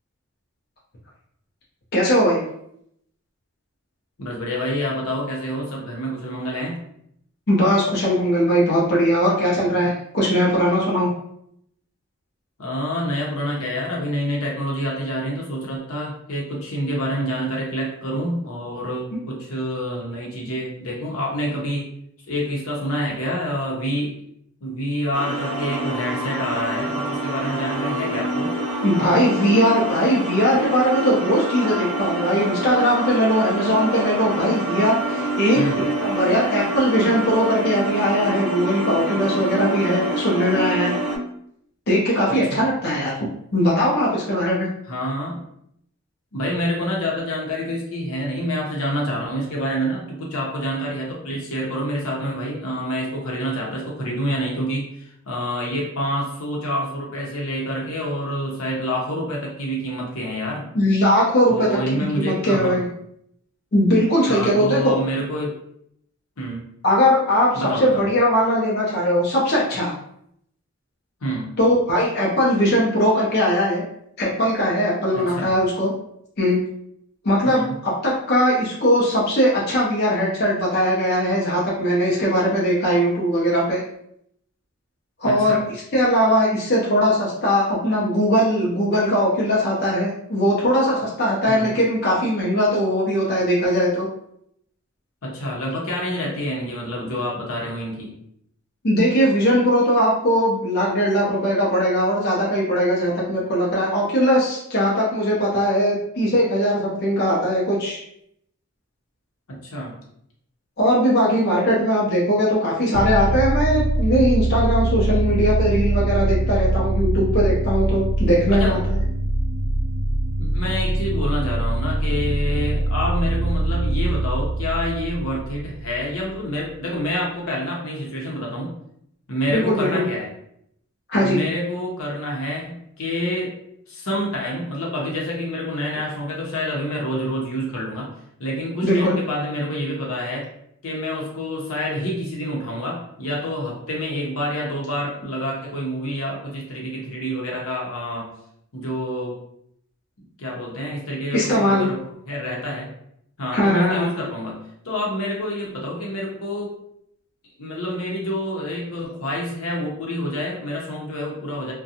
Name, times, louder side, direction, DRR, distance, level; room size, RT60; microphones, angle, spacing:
voice 1, 1.9-2.4 7.5-11.1 28.8-40.9 41.9-43.1 43.5-44.7 60.7-62.8 63.7-65.0 66.8-69.9 71.6-73.8 74.2-75.9 76.4-76.6 77.2-83.8 85.2-94.1 98.8-108.0 110.8-119.0 129.5-130.0 131.1-131.4 138.8-139.2 151.3-151.9 153.5-154.1, equal, 45° left, -6 dB, 0.6 m, -20 dB
voice 2, 4.2-6.8 12.6-21.9 22.3-24.1 24.6-28.5 35.5-35.8 42.3-42.6 44.9-45.4 46.3-60.6 61.5-62.8 64.3-65.5 66.4-66.6 67.5-68.0 71.2-71.5 75.1-75.5 77.4-77.7 85.2-85.6 91.5-91.7 95.2-98.1 109.5-110.0 118.5-118.8 120.4-128.8 129.3-130.3 131.2-133.5 133.9-138.1 138.4-140.4 140.8-148.3 148.7-149.4 150.4-152.0 152.3-152.9 153.4-156.7 157.6-161.7, equal, 75° left, -2 dB, 0.8 m, -27 dB
sound 1, 25.1-41.2, right 1 dB, 30° right, 0.8 m, -26 dB
sound 2, 112.9-126.4, right 2 dB, 60° right, 0.4 m, -23 dB
2.5 x 2.2 x 2.7 m, 0.72 s
head